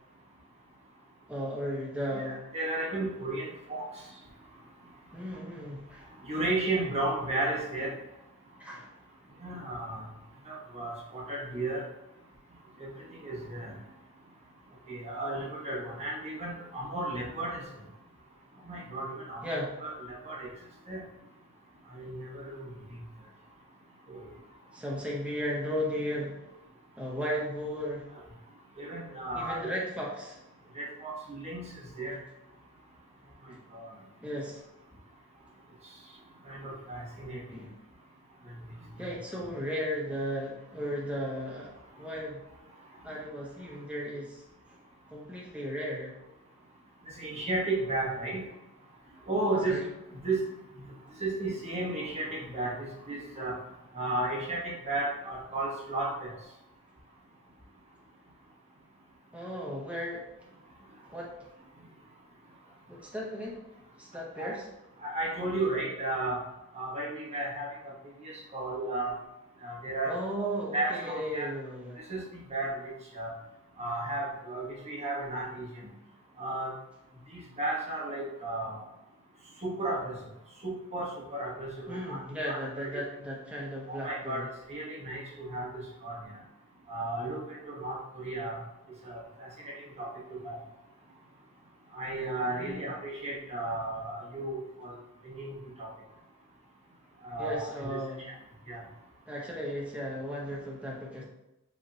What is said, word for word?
uh, or Yeah, the then I think Korean fox, mm, Eurasian brown bear is there. Yeah, you have uh, spotted deer. Everything is there. Okay, a limited one, and even Amur leopard is there. Oh my God, even yeah. Amur leopard exists there. I never even believed that. Oh, Some Siberian roe deer, uh, wild boar, yeah. Even even uh, red fox. red fox lynx is there. Oh my God, Yes. it's kind of fascinating when these Yeah, things. it's so rare that or the wild animals even there is completely rare. This Asiatic bear, right? Oh, Yes, this Asia. this this is the same Asiatic bear. This this uh, uh, Asiatic bear are called sloth bears. Oh, where what what's that again? It's not I, bears? I I told you right uh, uh, while we were having a previous call. Uh, uh, there are Oh, bears okay, out yeah, yeah, there. yeah, yeah, yeah. This is the bear which uh, uh, have uh, which we have in our region. Uh, these bears are like uh, super aggressive, super super aggressive and Hmm, yeah, that, that unpredictable. that that kind of Oh my black God, bear. it's really nice to have this call here. Uh, look into North Korea. It's a fascinating topic to have. I uh, really Hmm. appreciate uh, you for bringing the topic uh, Yes, in this uh, session. Yeah. actually, it's a wonderful topic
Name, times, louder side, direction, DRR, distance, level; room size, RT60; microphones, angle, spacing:
voice 1, 1.3-2.4 5.1-6.1 8.6-8.9 19.4-19.8 24.7-26.4 27.0-28.1 29.3-30.4 34.2-34.6 37.5-37.7 39.0-42.4 43.0-44.4 45.1-46.2 49.7-49.8 59.3-60.3 61.1-61.3 62.9-63.6 63.9-64.6 70.1-72.0 81.9-84.5 92.5-92.9 97.4-98.3 99.3-101.2, equal, 5° right, -4 dB, 0.7 m, -35 dB
voice 2, 2.1-3.8 6.2-7.9 9.4-10.0 10.5-11.8 12.8-12.9 13.2-13.8 14.9-17.6 18.7-20.5 20.9-21.0 21.9-23.0 24.1-24.2 27.3-27.4 28.8-29.7 30.7-32.2 33.7-33.9 36.4-37.4 38.7-39.1 47.2-48.4 49.3-49.8 50.1-50.4 51.2-53.5 53.9-56.3 64.4-64.5 65.0-66.4 66.7-67.7 68.2-69.1 69.6-70.1 70.7-71.5 72.1-72.9 73.1-73.3 73.8-75.7 76.4-76.7 77.6-78.8 79.6-80.2 80.6-82.2 82.4-82.9 83.9-86.2 86.9-88.6 89.0-90.1 90.4-90.6 91.9-94.9 95.2-95.9 97.2-98.0 98.7-98.8, right 2 dB, 30° right, -3 dB, 1.2 m, -34 dB
5.4 x 3.6 x 2.7 m, 0.92 s
head